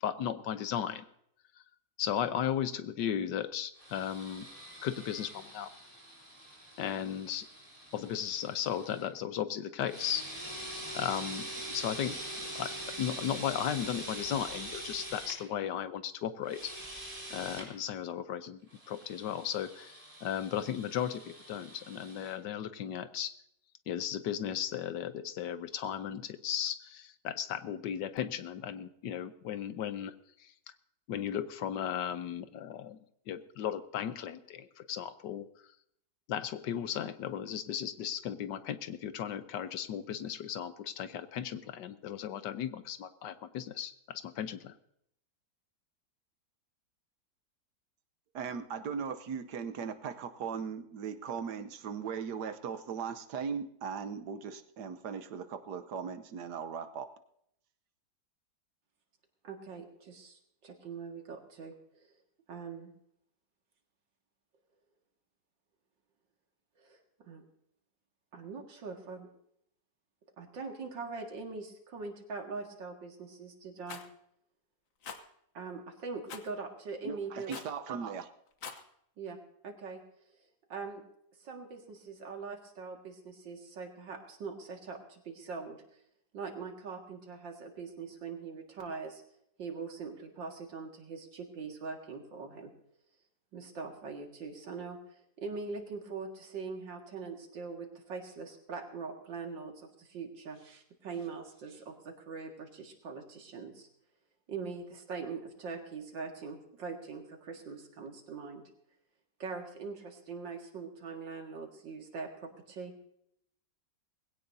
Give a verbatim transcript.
but not by design. So I, I always took the view that um, could the business run without? And of the businesses I sold, that, that, that was obviously the case. Um, so I think I, not, not by, I haven't done it by design. It was just that's the way I wanted to operate, uh, and the same as I've operated in property as well. So, um, but I think the majority of people don't, and, and they're they're looking at, yeah, this is a business. They're, they're, it's their retirement. It's that's that will be their pension. And, and you know when when when you look from um, uh, you know, a lot of bank lending, for example. That's what people say. Well, this is, this is this is going to be my pension. If you're trying to encourage a small business, for example, to take out a pension plan, they'll say, well, I don't need one because I have my business. That's my pension plan. Um, I don't know if you can kind of pick up on the comments from where you left off the last time, and we'll just um, finish with a couple of comments and then I'll wrap up. Okay, just checking where we got to. Um, Um, I'm not sure if I'm, I don't think I read Imi's comment about lifestyle businesses, did I? Um, I think we got up to Imi. No, I think start from there. Yeah, okay. Um, some businesses are lifestyle businesses, so perhaps not set up to be sold. Like my carpenter has a business when he retires, he will simply pass it on to his chippies working for him. Mustafa, you too, Sunil. Imi, looking forward to seeing how tenants deal with the faceless black rock landlords of the future, the paymasters of the career British politicians. Imi, the statement of Turkey's voting, voting for Christmas comes to mind. Gareth, interesting, most small-time landlords use their property.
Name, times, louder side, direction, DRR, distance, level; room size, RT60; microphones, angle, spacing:
voice 1, 0.0-1.0 1.6-1.7 2.0-4.5 4.8-5.7 6.8-7.5 7.9-10.3 10.9-16.7 17.3-18.6 18.9-23.3 23.9-30.1 30.4-30.5 31.1-33.0 33.3-35.7 36.3-44.8, left 9 dB, 75° left, 12 dB, 1.4 m, -36 dB
sound 1, 3.8-9.1 9.8-15.4 16.4-17.7 18.7-22.4, right 1 dB, 20° right, 3.6 m, -44 dB
voice 2, 48.3-57.1 77.0-78.3, right 6 dB, 65° right, 10 dB, 1.4 m, -38 dB
voice 3, 59.4-62.1 62.5-62.9 66.8-67.5 68.3-69.3 70.4-74.0 75.5-77.5 79.2-79.4 79.6-80.0 80.7-81.0 81.4-86.0 86.3-89.2 89.6-92.7 93.5-103.9 104.5-108.6 109.4-112.9, right 4 dB, 85° right, 3 dB, 2.6 m, -42 dB
Rattle, 73.9-74.1 75.0-75.2 76.3-76.5 77.5-77.8 78.5-78.8, left 6 dB, 55° left, 1.2 m, -43 dB
20.5 x 16.5 x 2.7 m, 0.74 s
omnidirectional pair, 2.0 m